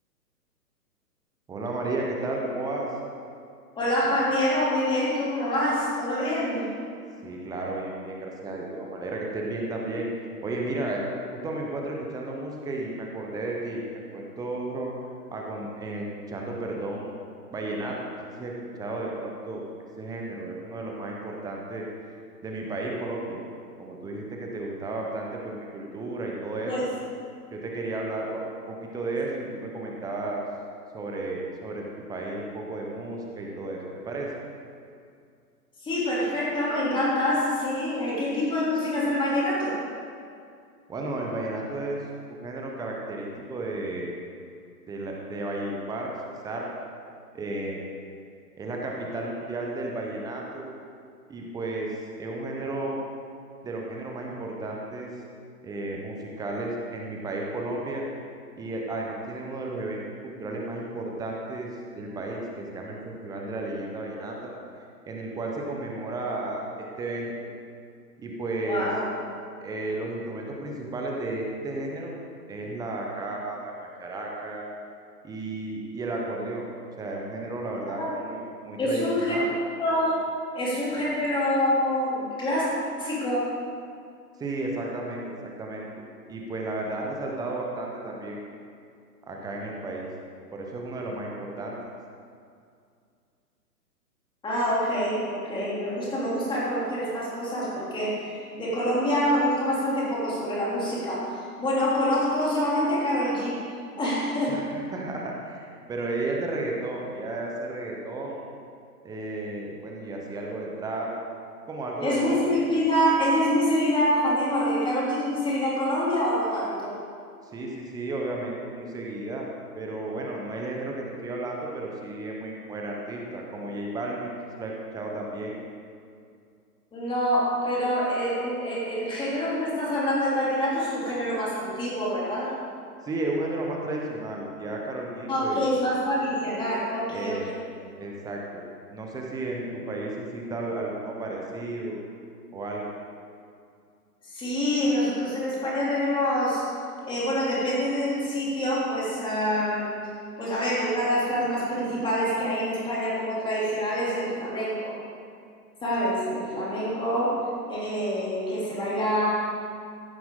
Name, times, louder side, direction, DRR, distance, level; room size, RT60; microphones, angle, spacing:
voice 1, 1.5-2.9 7.2-10.1 10.4-11.0 11.3-13.8 14.1-14.9 15.3-17.1 17.5-18.1 18.4-19.7 20.0-21.8 22.4-23.4 23.8-26.9 27.5-28.4 28.7-30.4 30.9-33.8 34.0-34.3 40.9-42.0 42.3-44.1 44.9-46.1 46.4-46.7 47.3-47.8 48.6-50.7 51.3-53.0 53.6-55.1 55.6-58.0 58.6-61.7 61.9-64.5 65.1-67.3 68.2-68.9 69.6-72.2 72.5-74.6 75.2-76.6 77.0-78.4 78.6-79.5 84.4-85.3 85.6-85.9 86.3-88.4 89.3-90.1 90.5-91.8 104.5-108.4 109.0-111.1 111.7-112.4 117.4-119.5 119.8-125.5 133.0-135.7 137.1-137.5 138.0-142.0 142.5-142.9, right 2 dB, 10° right, -1 dB, 1.0 m, -33 dB
voice 2, 3.7-6.7 26.6-27.0 35.8-39.8 68.6-69.1 78.0-78.1 78.8-79.4 79.8-80.2 80.5-82.7 83.0-83.5 94.4-103.6 104.0-104.6 112.0-116.9 126.9-132.5 135.3-137.5 144.3-146.7 147.0-149.9 150.4-154.9 155.8-157.4 157.7-159.3, equal, 10° left, -6 dB, 3.2 m, -26 dB
15.5 x 10.5 x 3.9 m, 2.3 s
figure-of-eight pair, 130°, 48 cm